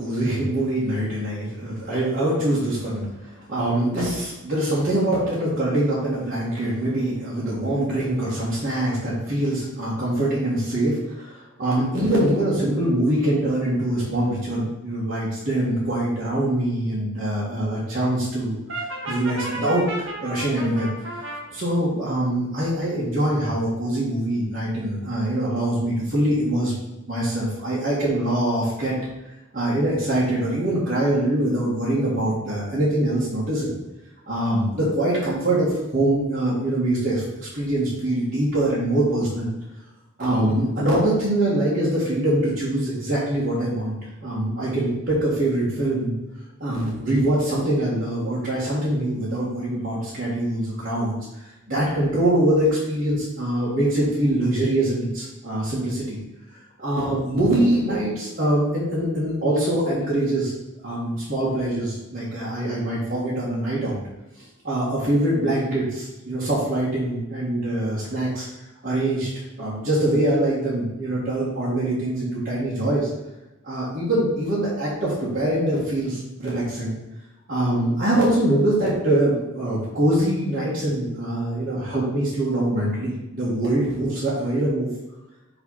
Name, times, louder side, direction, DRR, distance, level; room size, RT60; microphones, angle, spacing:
voice 1, 0.0-20.9 21.2-26.7 27.1-28.9 29.5-33.7 34.3-39.5 40.2-46.2 46.6-56.2 56.5-60.5 60.8-64.0 64.6-68.5 68.8-69.3 69.6-73.1 73.6-76.9 77.5-84.9, right 1 dB, 45° right, -9 dB, 1.7 m, -23 dB
Brass instrument, 18.7-21.4, right 2 dB, 65° right, 1.6 m, -33 dB
5.7 x 3.3 x 5.6 m, 0.99 s
head